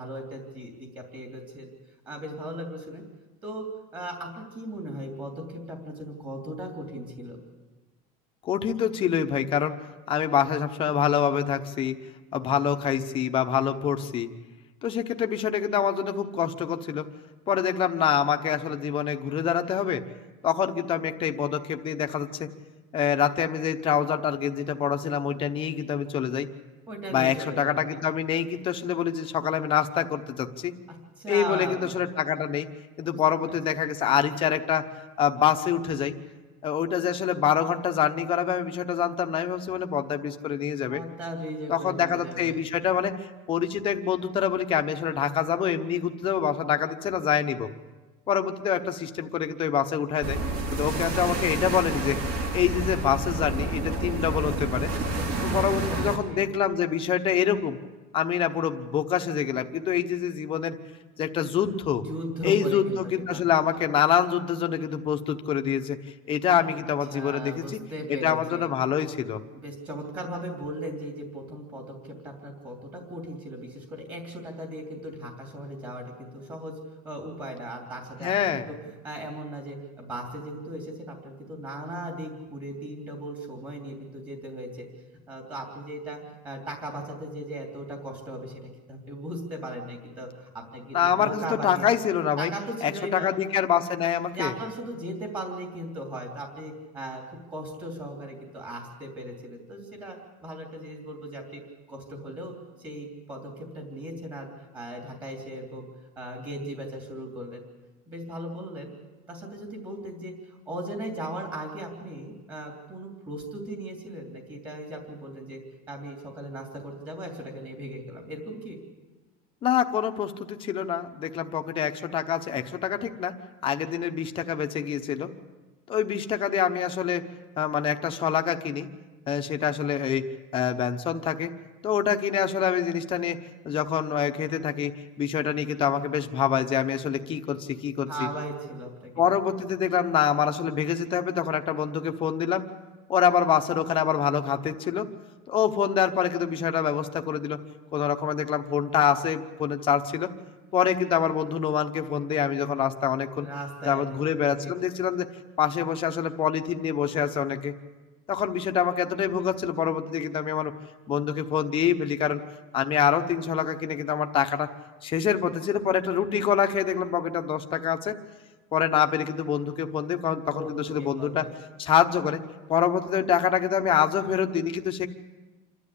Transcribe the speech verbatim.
ভালো একটা জি দিকে আপনি এগোচ্ছেন। আ বেশ ভালো লাগলো শুনে। তো আ আপনার কি মনে হয় এই পদক্ষেপটা আপনার জন্য কতটা কঠিন ছিল? কঠিন তো ছিলই ভাই। কারণ আমি বাসায় সবসময় ভালোভাবে থাকছি, আ ভালো খাইছি বা ভালো পড়ছি। তো সেক্ষেত্রে বিষয়টা কিন্তু আমার জন্য খুব কষ্টকর ছিল। পরে দেখলাম না আমাকে আসলে জীবনে ঘুরে দাঁড়াতে হবে। তখন কিন্তু আমি একটা এই পদক্ষেপ নিয়ে দেখা যাচ্ছে অ্যা রাতে আমি যে ট্রাউজারটা আর গেঞ্জিটা পড়া ছিলাম ওইটা নিয়েই কিন্তু আমি চলে যাই। ওইটা বা নিয়ে ৳একশো চলে টা যান। টা কিন্তু আমি নেই কিন্তু আসলে বলি যে সকালে আমি নাস্তা করতে চাচ্ছি। আচ্ছা। এই বলে কিন্তু আসলে টাকাটা নেই। কিন্তু বুঝতে পরবর্তীতে পেরেছি। দেখা গেছে আরিচার একটা আ বাসে উঠে যাই। আ ওইটা যে আসলে বারো ঘন্টা জার্নি করাবে আমি বিষয়টা জানতাম না। আমি ভাবছি মানে পদ্মা ব্রিজ করে নিয়ে যাবে। পদ্মা ব্রিজে তখন করে দেখা নিয়ে যাচ্ছে যাবে। এই বিষয়টা মানে পরিচিত এক বন্ধুর দ্বারা বলি কি আমি আসলে ঢাকা যাবো, এমনি ঘুরতে যাবো, বাসা টাকা দিচ্ছে না, যায়ে নিবো। পরবর্তীতেও একটা সিস্টেম করে কিন্তু ওই বাসে উঠায় দেয়। কিন্তু ও কিন্তু আমাকে এটা বলেনি যে এই যে, যে বাসের জার্নি এটা তিন ডবল হতে পারে। তো পরবর্তীতে যখন দেখলাম যে বিষয়টা এরকম, আমি না পুরো বোকা সেজে গেলাম। কিন্তু এই যে, যে জীবনের যে একটা যুদ্ধ, যুদ্ধ এই করে যুদ্ধ কিন্তু কিন্তু আসলে আচ্ছা। আমাকে নানান যুদ্ধের জন্য কিন্তু প্রস্তুত করে দিয়েছে। এটা আমি কিন্তু আমার আচ্ছা জীবনে দেখেছি। বুঝতে এটা আমার পেরেছি। জন্য ভালোই ছিল। বেশ চমৎকারভাবে বললেন যে, এই যে প্রথম পদক্ষেপটা আপনার কতটা কঠিন ছিল। বিশেষ করে ৳একশো টাকা দিয়ে কিন্তু ঢাকা শহরে যাওয়াটা কিন্তু সহজ আ উপায় না। আর তার সাথে আপনি হ্যাঁ, কিন্তু আ এমন না যে বাসে যেহেতু এসেছেন আপনার কিন্তু নানা দিক ঘুরে তিন ডবল সময় নিয়ে কিন্তু যেতে হয়েছে। আ তো আপনি যে এটা আ টাকা বাঁচাতে যেয়ে যে এতটা কষ্ট হবে সেটা কিন্তু আপনি বুঝতে পারেন নাই। কিন্তু আপনাকে না কিন্তু আমার কাছে বোকা তো টাকাই বানিয়েছে। ছিল না ভাই। টাকা তো ৳একশো ছিলই না। টাকা দিয়ে কি আর বাসে নেয় যে আমাকে? আপনার শুধু যেতে পারলেই কিন্তু হয়। তো আপনি আ খুব কষ্ট সহকারে কিন্তু আসতে পেরেছিলেন। তো সেটা ভালো একটা জিনিস বলব যে আপনি কষ্ট হলেও সেই পদক্ষেপটা নিয়েছেন আর আ ঢাকায় এসে এরকম আ গেঞ্জি বেচা শুরু করলেন। বেশ ভালো বললেন। তার সাথে যদি বলতেন যে অজানায় যাওয়ার আগে আপনি আ কোনো প্রস্তুতি নিয়েছিলেন? নাকি এটা ওই যে আপনি বললেন যে আমি সকালে নাস্তা করতে যাবো ৳একশো টাকা নিয়ে ভেগে গেলাম। এরকম কি? না, কোনো প্রস্তুতি ছিল না। দেখলাম পকেটে ৳একশো টাকা আছে। ৳একশো টাকা ঠিক না, আগের দিনের ৳বিশ টাকা বেঁচে গিয়েছিল। তো ওই ৳বিশ টাকা দিয়ে আমি আসলে আ মানে একটা শলাকা কিনি। অ্যা সেটা আসলে এই অ্যা বেনসন থাকে। তো ওটা কিনে আসলে আমি জিনিসটা নিয়ে যখন অ্যা খেতে থাকি, বিষয়টা নিয়ে কিন্তু আমাকে বেশ ভাবায় যে আমি আসলে কি করছি, কি করছি? ভাবাই ছিল আপনাকে। পরবর্তীতে দেখলাম না আমার আসলে ভেগে যেতে হবে। তখন একটা বন্ধুকে ফোন দিলাম। ওর আবার বাসের ওখানে আবার ভালো খাতির ছিল। তো ও ফোন দেওয়ার পরে কিন্তু বিষয়টা ব্যবস্থা করে দিল। কোন রকমে দেখলাম ফোনটা আছে, ফোনে চার্জ ছিল। পরে কিন্তু আমার বন্ধু নোমানকে ফোন দিয়ে আমি যখন রাস্তায় অনেকক্ষণ রাস্তায় যাবৎ ঘুরে বেড়াচ্ছিলাম, দেখছিলাম যে পাশে বসে আসলে পলিথিন নিয়ে বসে আছে অনেকে। তখন বিষয়টা আমাকে এতটাই ভোগাচ্ছিল পরবর্তীতে কিন্তু আমি আমার বন্ধুকে ফোন দিয়েই ফেলি। কারণ আমি আরো ৳তিনশো টাকা কিনে কিন্তু আমার টাকাটা শেষের পথে ছিল। পরে একটা রুটি কলা খেয়ে দেখলাম পকেটে ৳দশ টাকা আছে। পরে না পেরে কিন্তু বন্ধুকে ফোন দেই। কারণ তখন কিন্তু আসলে বন্ধুকে ফোন বন্ধুটা দেন। সাহায্য করে। পরবর্তীতে ওই টাকাটা কিন্তু আমি আজও ফেরত দিইনি। কিন্তু সে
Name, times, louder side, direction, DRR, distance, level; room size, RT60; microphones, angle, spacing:
voice 1, 0.0-1.7 2.1-3.0 3.4-3.6 3.9-7.4 26.9-27.8 30.9-31.9 33.1-33.5 40.9-42.6 50.9-51.5 55.4-55.6 55.9-56.5 62.0-63.0 63.3-63.4 66.4-66.7 67.1-68.7 69.5-76.8 77.0-78.8 79.0-84.9 85.3-91.9 92.4-93.4 94.3-101.6 101.9-105.8 106.2-107.6 108.1-108.9 109.3-115.6 115.9-118.8 138.1-139.2 139.5-139.6 153.4-154.0 154.3-154.7 170.5-171.5, right 1 dB, 20° right, 1 dB, 3.2 m, -37 dB
voice 2, 8.4-9.7 10.1-12.0 12.3-14.3 14.8-17.0 17.5-20.0 20.4-22.5 22.9-26.5 27.1-30.7 31.3-32.7 33.0-34.9 35.2-36.1 36.6-41.0 41.7-47.7 48.3-50.4 50.7-52.2 52.5-54.9 55.4-57.8 58.1-60.8 61.2-62.0 62.4-66.0 66.3-67.8 68.1-69.4 78.2-78.7 90.9-92.5 92.8-94.5 119.6-123.3 123.6-125.3 125.9-127.2 127.6-128.9 129.3-131.5 131.8-133.4 133.6-138.3 139.2-142.7 143.1-145.1 145.5-147.6 147.9-150.3 150.7-153.5 153.8-155.3 155.6-157.7 158.3-160.7 161.1-162.4 162.7-164.7 165.0-168.1 168.7-171.4 171.8-172.4 172.7-175.1, left 9 dB, 25° left, 7 dB, 1.0 m, -26 dB
sound 1, 50.2-56.2, right 2 dB, 45° right, 3.0 m, -29 dB
27.5 x 12.5 x 8.5 m, 1.2 s
cardioid pair, 175°, 20 cm